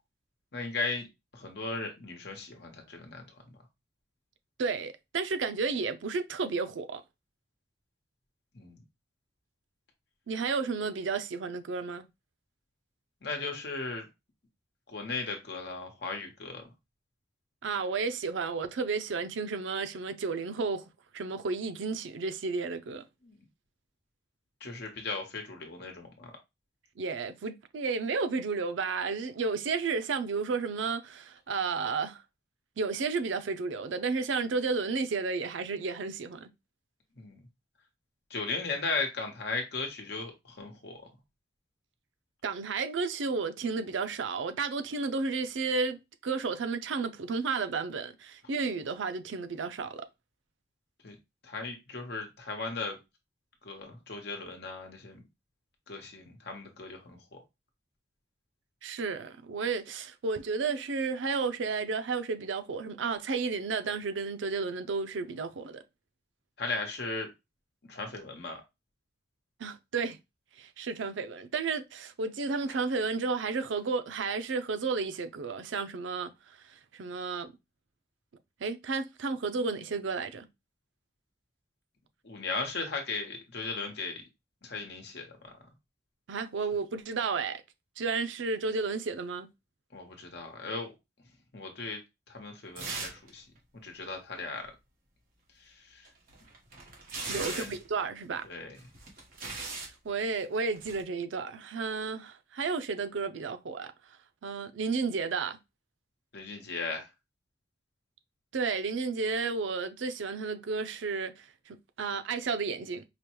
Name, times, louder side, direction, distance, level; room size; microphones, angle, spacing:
voice 1, 0.5-1.1 1.3-3.2 8.5-8.8 13.2-14.1 14.9-16.7 23.2-23.4 24.6-26.3 37.2-37.4 38.3-41.0 51.0-51.2 51.4-53.0 53.6-55.2 55.9-57.4 66.6-67.3 67.9-68.6 82.2-84.2 84.6-85.5 89.9-90.9 91.5-92.0 92.3-93.4 93.8-94.7 95.6-96.1 97.2-97.7 98.4-98.8 106.3-107.1, left 3 dB, 60° left, 1.1 m, -37 dB
voice 2, 4.6-7.0 10.3-12.0 17.6-20.9 21.1-23.0 27.0-32.2 32.8-36.5 42.4-50.1 58.8-65.8 69.6-70.2 70.6-76.3 76.7-77.5 78.6-80.5 86.3-87.6 88.0-89.5 97.3-98.4 99.8-103.9 104.4-105.6 108.5-113.0, right 4 dB, 85° right, 0.5 m, -32 dB
sound 1, 92.8-93.3 93.6-93.7 96.0-97.9 98.8-99.9 100.7-101.0, right 4 dB, 50° right, 1.2 m, -39 dB
4.9 x 2.3 x 3.0 m
head